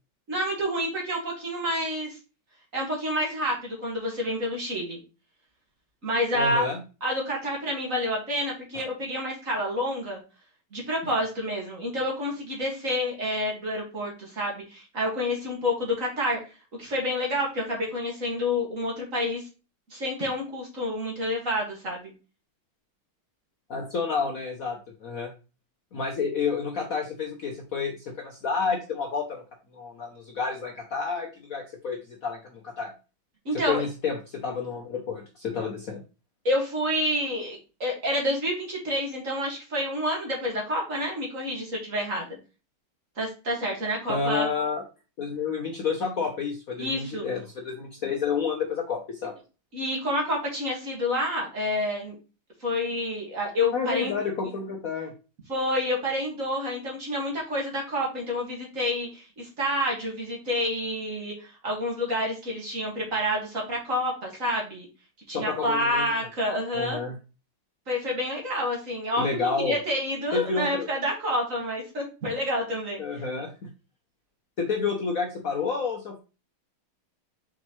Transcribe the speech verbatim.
Não é muito ruim porque é um pouquinho mais é um pouquinho mais rápido quando você vem pelo Chile. Mas a Aham. a do Catar pra mim valeu a pena, porque eu peguei uma escala longa, de propósito mesmo. Então eu consegui descer, eh, do aeroporto, sabe. Aí eu conheci um pouco do Catar, o que foi bem legal, porque eu acabei conhecendo um outro país sem ter um custo muito elevado, sabe. Adicional, né, exato. Aham. Mas e eu no Catar você fez o quê? Você foi você foi na cidade, deu uma volta no ca no na nos lugares lá em Catar? Que lugar que você foi visitar lá em ca no Catar? Você foi Então nesse tempo que você estava no aeroporto, que você estava descendo? eu fui e era dois mil e vinte e três, então acho que foi um ano depois da Copa, né, me corrige se eu estiver errada. Tá tá certo, né, a Copa Hã, dois mil e vinte e dois foi a Copa, isso, foi dois mil e vinte Isso. é, foi dois mil e vinte e três, é um ano depois da Copa, exato. E como a Copa tinha sido lá, eh, foi a eu Ah, é parei verdade, a Copa em foi no Catar. foi, eu parei em Doha, então tinha muita coisa da Copa, então eu visitei estádio, visitei alguns lugares que eles tinham preparado só pra Copa, sabe, que Só tinha pra Copa do Mundo. placa aham. Aham. Foi foi bem legal, assim, Que óbvio que eu queria legal. ter ido Teve na outro época da Copa, mas foi legal também. Aham. Você teve outro lugar que você parou ou só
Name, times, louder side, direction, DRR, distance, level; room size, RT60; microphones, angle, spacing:
voice 1, 0.3-2.2 2.7-5.0 6.0-6.6 7.0-10.2 10.7-16.4 16.8-19.4 19.9-22.1 33.5-33.8 36.4-42.4 43.2-44.5 46.8-47.3 49.7-52.2 52.6-54.1 55.5-64.9 65.3-67.0 67.9-73.0, left 1 dB, 40° right, -2 dB, 2.4 m, -28 dB
voice 2, 6.3-6.8 23.7-25.3 25.9-29.4 29.7-32.9 33.5-36.0 44.1-44.8 45.2-49.3 53.7-55.1 65.3-66.0 66.7-67.2 69.2-69.7 70.3-70.9 73.0-73.7 74.6-76.2, left 5 dB, 55° left, 2 dB, 1.0 m, -30 dB
6.1 x 4.8 x 3.2 m, 0.32 s
omnidirectional pair, 2.3 m